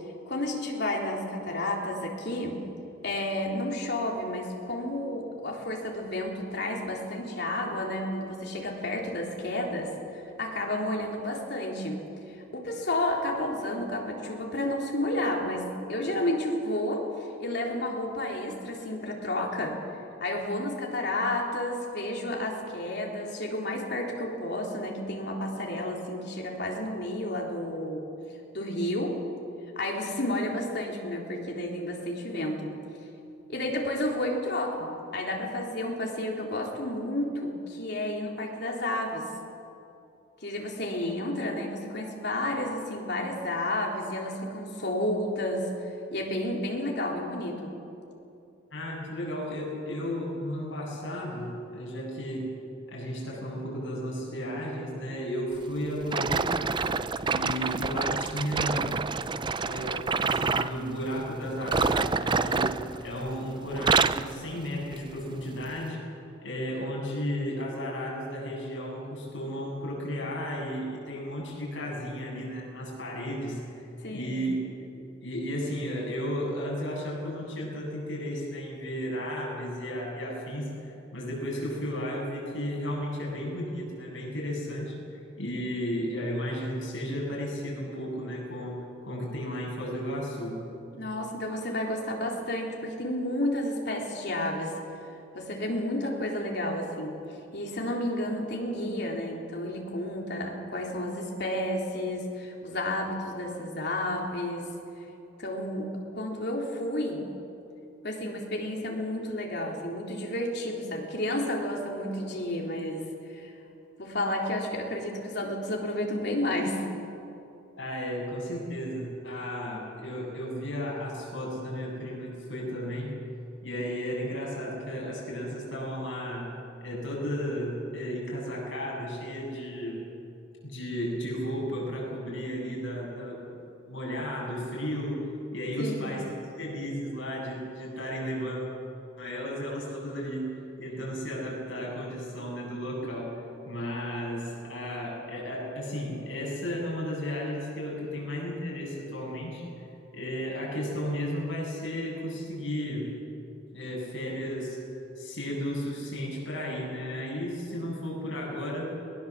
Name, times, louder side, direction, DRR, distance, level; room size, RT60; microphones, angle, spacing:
voice 1, 0.3-2.6 3.0-19.8 20.2-28.1 28.5-29.2 29.8-32.8 33.5-39.3 40.4-47.7 74.0-74.5 90.9-94.8 95.3-97.2 97.5-104.7 105.4-107.3 108.0-113.5 114.0-116.9 135.8-136.1, left 1 dB, 60° left, 0 dB, 3.6 m, -31 dB
voice 2, 48.7-52.5 52.9-56.7 57.2-58.9 59.6-62.7 63.0-66.0 66.4-73.8 74.1-74.5 75.2-90.6 117.7-123.1 123.6-126.5 126.8-130.0 130.6-135.2 135.5-138.7 139.2-140.4 140.8-143.3 143.7-149.6 150.1-153.1 153.7-154.8 155.2-158.9, equal, 75° left, -3 dB, 7.8 m, -34 dB
sound 1, 56.1-60.8 61.6-63.4 63.7-64.3 64.9-65.1 65.8-65.9, right 4 dB, 25° right, 0.5 m, -27 dB
21.5 x 21.0 x 7.5 m, 2.7 s
head